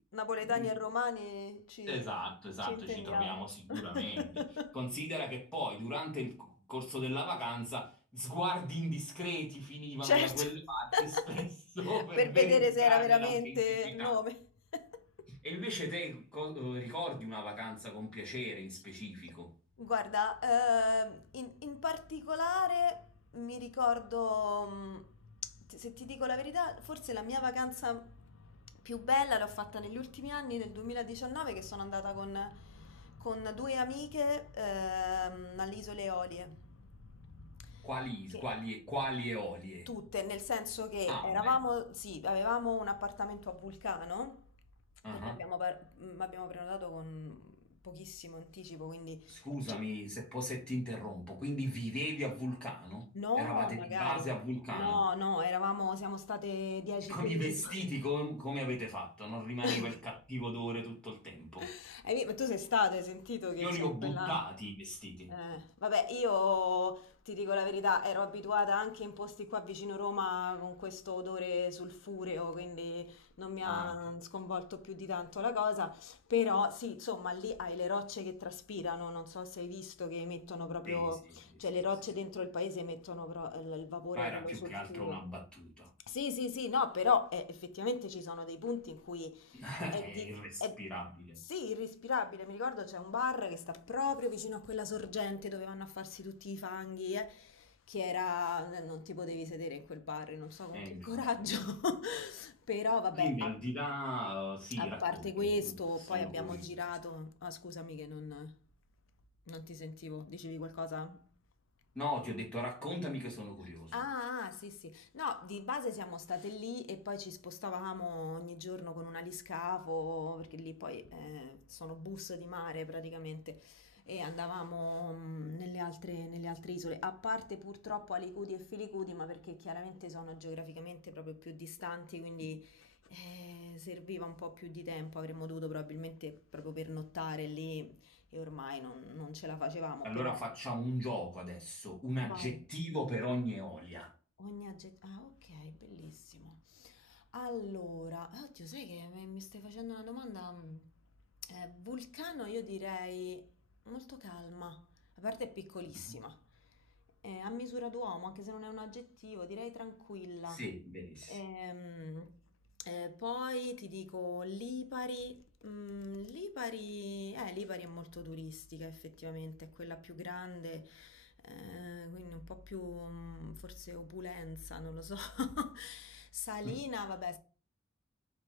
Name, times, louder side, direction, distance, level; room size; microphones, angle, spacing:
voice 1, 0.1-2.1 2.7-3.4 3.7-4.7 10.0-10.5 10.9-11.2 11.8-14.4 14.7-14.9 19.8-25.1 25.4-28.5 28.8-37.9 38.3-38.4 39.9-44.4 45.1-47.6 47.8-49.4 49.7-49.8 53.1-54.3 54.7-57.7 59.6-60.0 61.6-64.3 65.3-85.2 86.1-89.6 89.9-90.3 90.6-90.9 91.5-103.5 104.8-108.5 109.5-111.2 113.9-138.0 138.3-140.4 142.2-142.6 144.4-150.8 151.5-153.4 153.9-154.8 155.2-156.4 157.2-160.6 161.3-162.3 162.8-165.4 165.6-177.4, left 5 dB, 85° left, 0.5 m, -37 dB
voice 2, 1.9-4.3 4.7-10.9 11.3-11.4 11.7-13.6 13.8-14.1 15.3-19.5 37.8-39.9 41.1-41.5 45.0-45.4 49.3-53.1 53.4-55.0 57.1-61.6 63.6-65.3 73.6-73.9 80.9-81.1 84.2-85.9 89.5-91.4 100.7-101.2 103.2-105.7 106.1-106.6 111.9-114.0 140.0-144.1 156.1-156.2 160.4-161.4 176.6-176.8, left 1 dB, 5° left, 1.7 m, -39 dB
3.4 x 3.0 x 4.3 m
head